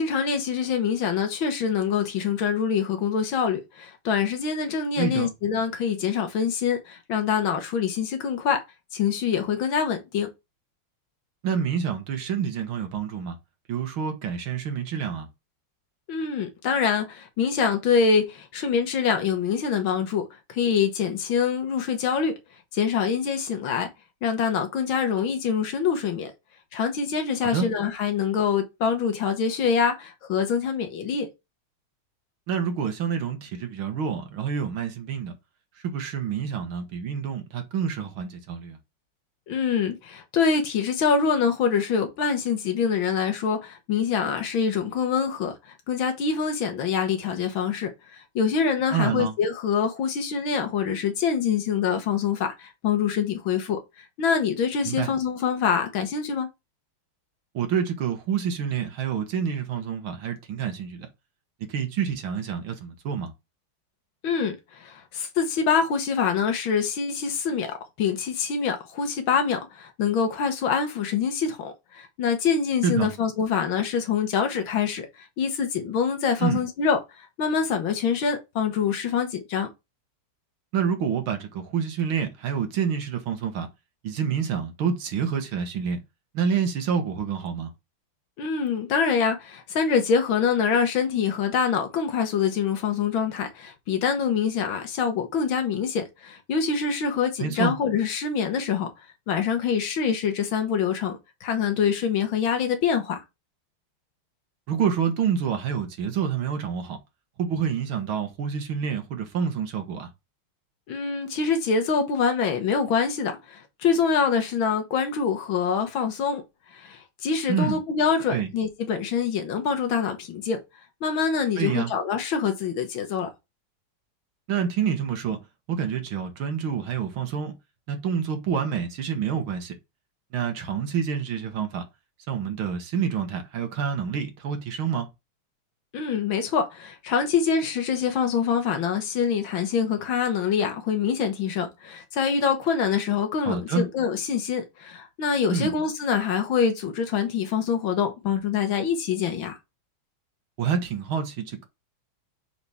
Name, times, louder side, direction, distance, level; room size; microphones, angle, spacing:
voice 1, 0.0-8.6 8.9-10.3 16.1-20.2 20.5-22.3 22.7-23.9 24.2-26.3 26.7-31.3 39.5-56.5 64.2-75.1 75.4-79.7 88.4-98.9 99.3-101.1 101.4-103.2 110.9-116.4 116.7-120.6 121.0-123.3 135.9-149.6, left 6 dB, 70° left, 1.9 m, -25 dB
voice 2, 5.0-5.3 11.4-13.4 13.7-15.3 27.4-27.7 32.5-35.3 35.8-38.8 48.9-49.3 54.8-55.1 57.5-61.1 61.6-63.3 72.8-73.1 76.4-76.6 80.7-83.7 84.0-86.0 86.3-87.7 97.4-97.8 104.7-107.0 107.4-110.1 117.5-117.8 118.3-118.5 121.6-121.9 124.5-125.4 125.7-127.5 127.9-129.8 130.3-131.8 132.3-135.1 143.5-143.8 145.5-145.7 150.6-151.7, right 7 dB, 80° right, 2.1 m, -27 dB
6.9 x 4.1 x 3.5 m
omnidirectional pair, 2.3 m